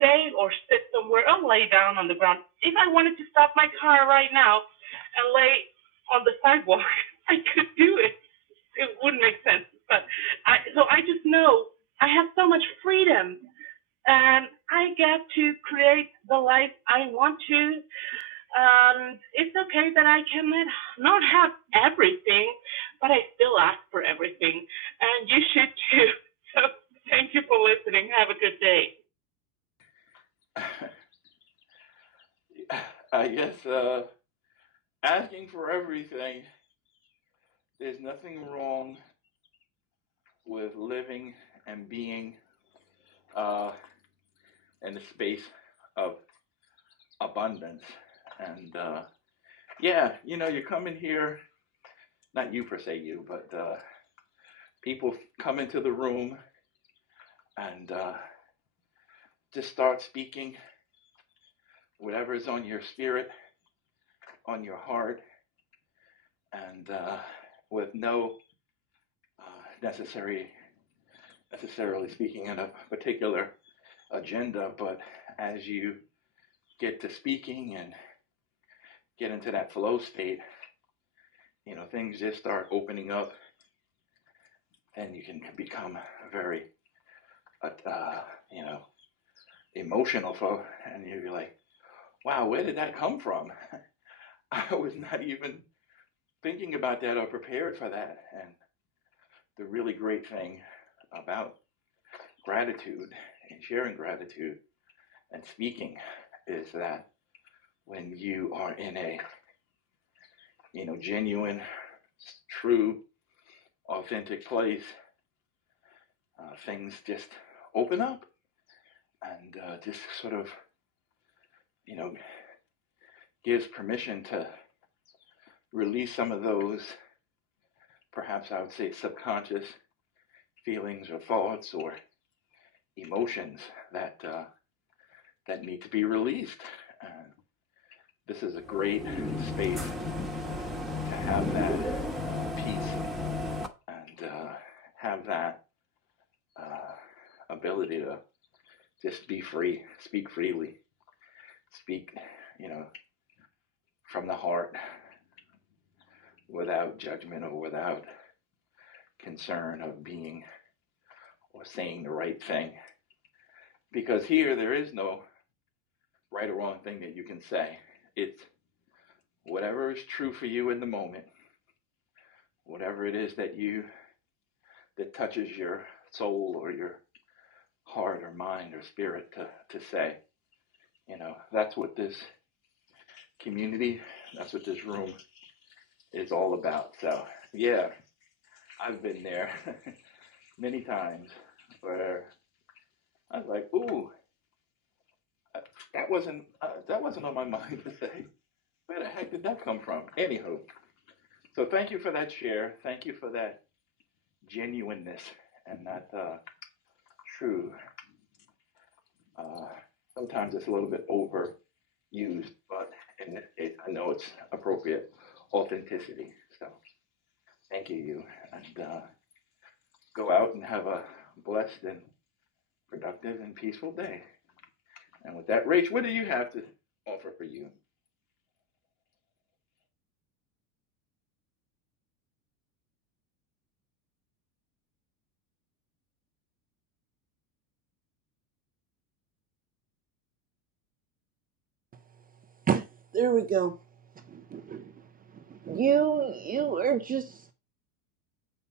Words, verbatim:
stay or sit somewhere or lay down on the ground. If I wanted to stop my car right now and lay on the sidewalk, I could do it. It wouldn't make sense. But I, so I just know I have so much freedom, and I get to create the life I want to. Um, it's okay that I cannot not have everything, but I still ask for everything, and you should too. So thank you for listening. Have a good day. I guess uh, asking for everything, there's nothing wrong with living and being uh, in the space of abundance. And uh, yeah, you know, you come in here, not you per se, you, but uh, people come into the room and uh, just start speaking whatever is on your spirit, on your heart, and uh, with no uh, necessary, necessarily speaking in a particular agenda, but as you get to speaking and get into that flow state, you know, things just start opening up, and you can become very, uh, you know, emotional for, and you're like, wow, where did that come from? I was not even thinking about that or prepared for that. And the really great thing about gratitude and sharing gratitude and speaking is that when you are in a, you know, genuine, true, authentic place, uh, things just open up and uh, just sort of, you know, gives permission to release some of those, perhaps I would say subconscious feelings or thoughts or emotions that uh, that need to be released. And this is a great space to have that peace and uh, have that uh, ability to just be free, speak freely, speak, you know, from the heart, without judgment or without concern of being or saying the right thing. Because here there is no right or wrong thing that you can say. It's whatever is true for you in the moment, whatever it is that you, that touches your soul or your heart or mind or spirit to, to say. You know, that's what this community, that's what this room is all about. So yeah, I've been there many times where I was like, ooh, that wasn't uh, that wasn't on my mind to say. Where the heck did that come from? Anywho, so thank you for that share. Thank you for that genuineness and that uh, true. Uh, sometimes it's a little bit overused, but in this case, I know it's appropriate. Authenticity. So thank you, you, and uh, go out and have a blessed and productive and peaceful day. And with that, Rach, what do you have to offer for you? There we go. You, you are just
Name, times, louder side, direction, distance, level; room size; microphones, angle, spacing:
voice 1, 0.0-5.6 6.1-8.1 8.7-9.6 9.9-11.6 12.0-13.4 13.6-13.7 14.0-26.2 26.5-26.7 27.1-28.9, right 16 dB, 55° right, 0.9 m, -22 dB
voice 2, 30.5-31.0 31.7-32.1 32.5-34.1 35.0-36.6 37.8-39.1 40.5-42.4 43.3-43.9 44.8-46.1 47.2-49.1 49.5-51.5 51.8-51.9 52.3-54.0 54.4-56.5 57.2-58.4 59.1-59.3 59.5-60.7 62.0-63.5 64.3-65.3 66.5-68.3 69.4-70.7 71.1-73.5 73.8-75.9 76.8-78.1 78.8-80.7 81.7-83.5 84.9-86.6 87.1-87.2 87.6-88.9 89.4-91.5 91.8-93.8 94.1-95.6 96.4-98.5 99.6-100.8 101.1-101.5 102.1-104.5 105.3-107.0 107.9-109.4 110.4-110.5 110.7-113.0 113.5-113.6 113.8-115.1 115.9-116.0 116.4-118.2 119.2-120.6 121.9-122.6 123.4-124.6 125.7-127.1 128.1-129.8 130.6-132.0 133.0-134.5 135.1-135.2 135.5-137.3 138.3-140.0 141.0-143.0 143.9-145.5 146.6-148.2 149.0-150.7 151.3-152.9 154.1-155.2 156.2-158.3 158.8-160.6 161.1-162.9 163.5-165.3 166.3-168.5 169.5-171.2 172.7-174.1 174.7-177.0 177.5-177.6 177.9-180.2 181.1-182.3 183.1-185.5 186.1-188.0 188.5-190.3 190.6-191.5 191.8-192.3 193.3-194.2 195.8-198.3 198.9-200.6 201.5-203.5 204.5-205.4 205.7-206.4 207.2-207.9 209.4-209.8 210.2-211.5 212.1-216.8 217.7-219.1 220.1-222.0 222.9-224.3 224.9-226.7 227.1-227.7, left 7 dB, 65° left, 2.8 m, -33 dB
sound 1, 138.6-143.7, left 2 dB, ahead, 1.2 m, -33 dB
voice 3, 243.1-243.7 244.3-244.9 245.6-247.5, right 8 dB, 20° right, 0.6 m, -27 dB
8.3 x 5.6 x 5.6 m
supercardioid pair, 135°, 47 cm